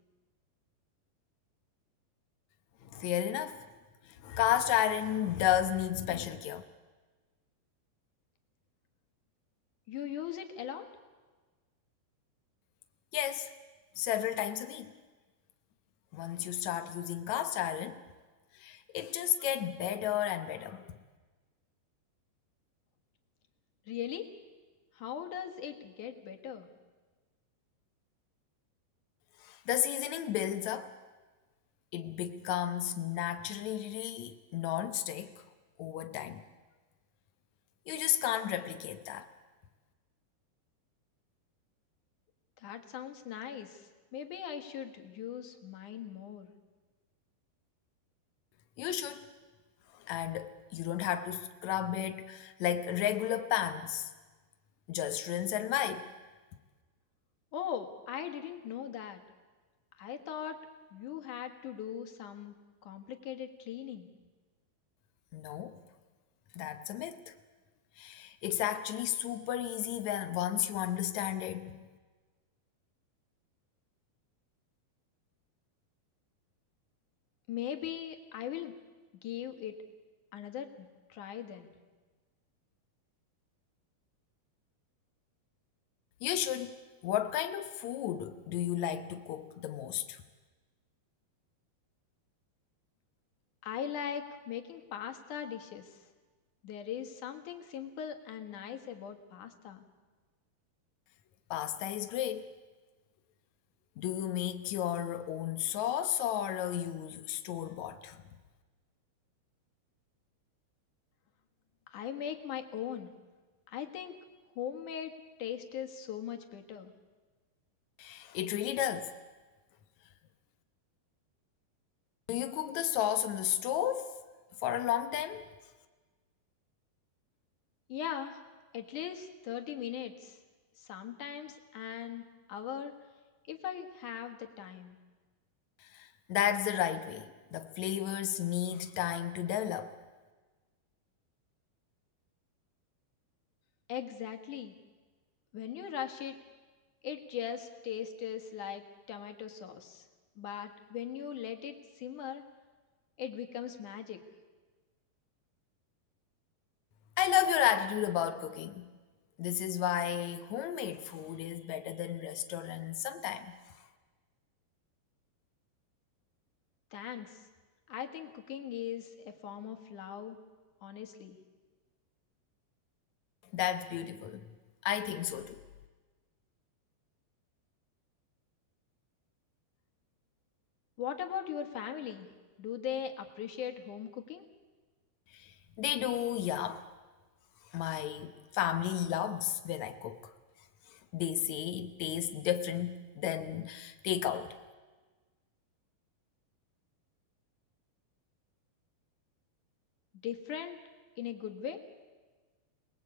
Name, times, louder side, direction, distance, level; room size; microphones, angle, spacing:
voice 1, 2.8-3.7 4.0-6.6 13.1-13.5 14.0-14.9 16.1-18.0 18.5-20.9 29.4-30.9 31.9-35.4 35.8-36.5 37.9-39.3 48.8-49.3 49.9-54.1 54.9-56.1 65.3-65.8 66.5-67.3 68.0-71.8 86.2-86.7 87.0-90.2 101.5-102.5 104.0-108.2 118.0-119.1 122.3-124.1 124.6-125.4 135.8-139.9 157.2-158.9 159.4-163.6 173.5-174.5 174.8-175.6 185.3-186.8 187.7-190.3 190.9-194.6, left 11 dB, 75° left, 1.7 m, -33 dB
voice 2, 9.9-10.9 23.9-24.3 24.9-26.7 42.6-46.5 57.5-59.2 60.0-60.6 60.9-62.5 62.8-64.1 77.5-78.7 79.2-79.8 80.3-81.7 93.6-96.1 96.6-99.8 111.9-113.1 113.7-114.2 114.6-115.1 115.4-116.9 127.9-128.4 128.7-130.4 130.8-132.9 133.5-135.0 143.9-144.8 145.5-146.4 147.0-150.1 150.4-152.4 153.2-154.2 166.9-167.5 167.9-170.4 170.8-171.4 181.0-182.3 182.6-184.4 200.2-200.8 201.2-201.8, left 9 dB, 60° left, 2.8 m, -40 dB
28.0 x 20.0 x 8.4 m
omnidirectional pair, 4.5 m